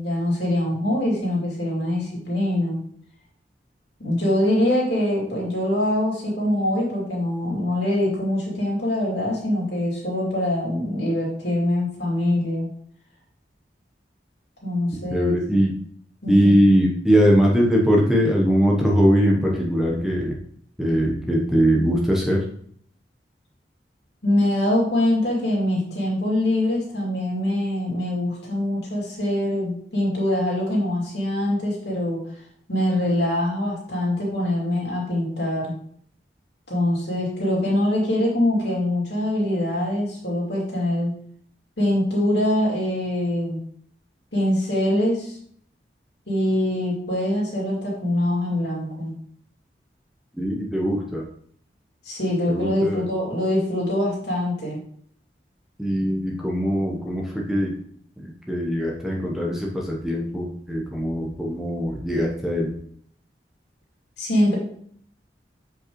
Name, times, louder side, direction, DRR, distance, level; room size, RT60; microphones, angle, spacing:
voice 1, 0.0-2.8 4.0-12.7 14.6-15.3 16.2-16.5 24.2-32.2 32.7-35.7 36.7-41.1 41.8-43.6 44.3-45.4 46.3-49.1 52.0-54.8 64.2-64.6, left 1 dB, 75° left, -4 dB, 2.6 m, -23 dB
voice 2, 15.1-15.7 16.3-20.4 20.8-22.4 50.4-51.2 52.5-53.0 55.8-57.7 58.2-62.7, equal, ahead, -2 dB, 0.9 m, -21 dB
6.5 x 5.3 x 3.1 m, 0.62 s
head